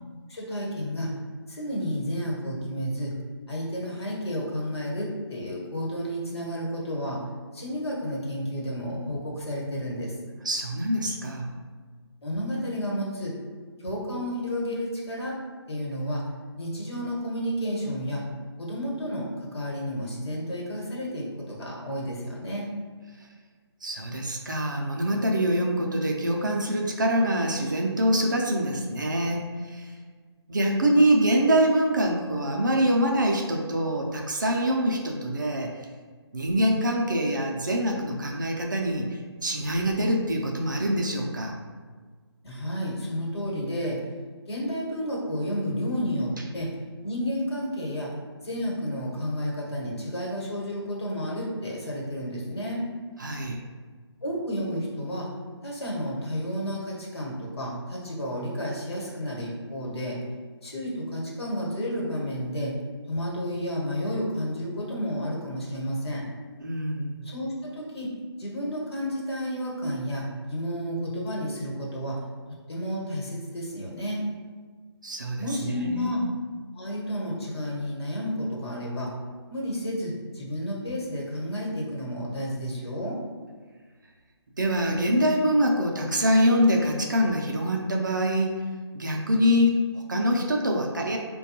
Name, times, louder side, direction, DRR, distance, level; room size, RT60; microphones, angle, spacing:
voice 1, 0.3-1.1 1.5-3.2 3.5-7.2 7.5-10.2 12.2-13.3 13.8-15.4 15.7-16.3 16.6-18.3 18.6-22.7 42.4-44.0 44.5-46.7 47.0-52.9 54.2-55.3 55.6-60.2 60.6-62.8 63.1-66.3 67.2-68.1 68.4-72.2 72.5-74.2 75.4-76.2 76.7-79.1 79.5-83.2, equal, 65° left, -3 dB, 1.1 m, -31 dB
voice 2, 10.4-11.5 23.8-29.9 30.5-35.7 36.3-41.6 53.2-53.6 66.6-67.3 75.0-76.1 84.6-88.6 88.9-91.2, equal, 45° right, 0 dB, 0.4 m, -25 dB
3.9 x 2.2 x 2.8 m, 1.5 s
figure-of-eight pair, 170°, 14 cm